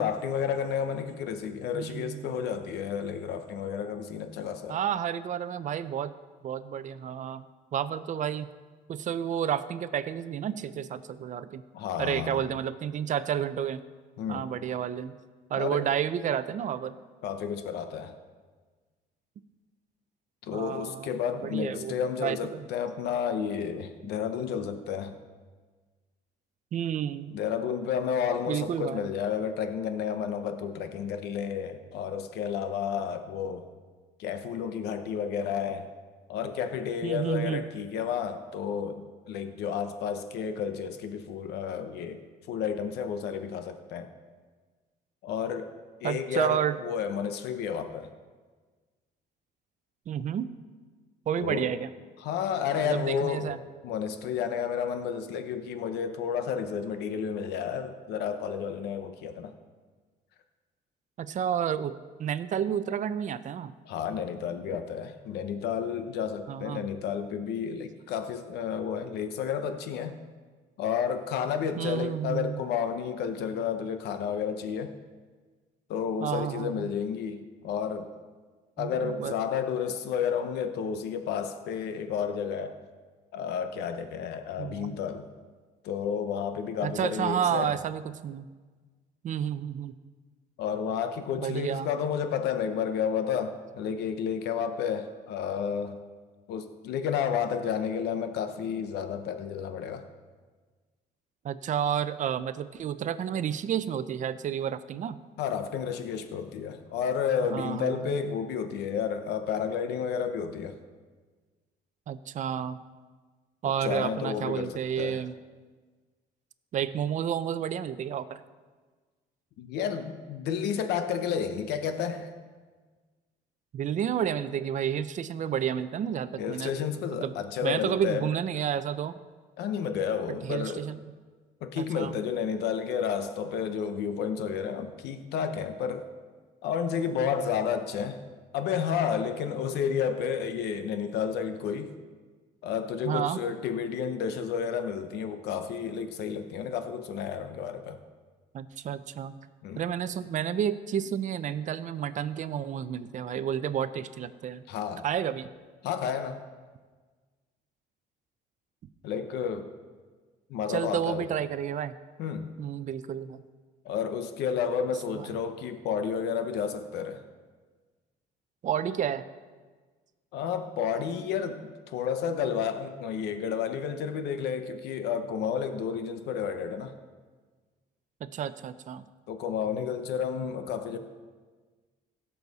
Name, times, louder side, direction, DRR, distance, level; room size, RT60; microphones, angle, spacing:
voice 1, 0.0-4.8 11.7-12.4 14.2-14.4 15.5-15.9 17.2-18.1 20.4-25.2 27.3-33.7 34.2-35.9 36.3-42.2 42.5-44.1 45.2-45.7 46.0-48.1 51.4-51.7 52.2-53.6 53.8-59.5 63.9-70.2 70.8-74.9 75.9-78.1 78.8-82.8 83.3-85.3 85.8-87.8 90.6-96.0 96.5-100.0 105.4-110.8 113.6-115.2 119.6-122.3 126.4-128.3 129.6-130.8 131.6-136.1 136.6-138.2 138.5-141.9 142.6-148.0 149.6-149.8 154.7-155.0 155.8-156.4 159.0-159.7 160.5-161.3 162.2-162.5 163.8-167.2 170.3-176.9 179.3-181.0, left 7 dB, 75° left, 9 dB, 0.8 m, -31 dB
voice 2, 1.7-2.5 4.7-6.1 6.4-7.5 7.7-8.5 8.9-11.6 12.0-13.8 14.3-15.1 15.5-17.0 20.5-22.6 26.7-27.4 28.5-29.1 37.0-37.6 46.0-46.8 50.1-50.5 51.3-51.9 52.8-53.6 61.2-61.9 62.2-63.7 66.5-66.9 71.8-72.6 76.2-76.9 78.8-79.3 84.6-85.0 86.8-88.5 89.2-89.9 91.4-91.9 101.4-105.2 107.5-108.0 112.1-112.8 113.6-115.4 116.7-118.4 123.7-126.7 127.1-127.3 127.6-129.1 130.4-131.0 131.8-132.2 143.0-143.4 148.5-149.3 149.8-154.6 155.0-155.5 160.7-161.9 162.6-163.4 165.2-165.3 168.6-169.2 178.3-179.0, right 9 dB, 45° right, 13 dB, 0.6 m, -31 dB
16.5 x 7.1 x 4.1 m, 1.4 s
cardioid pair, 110°, 17 cm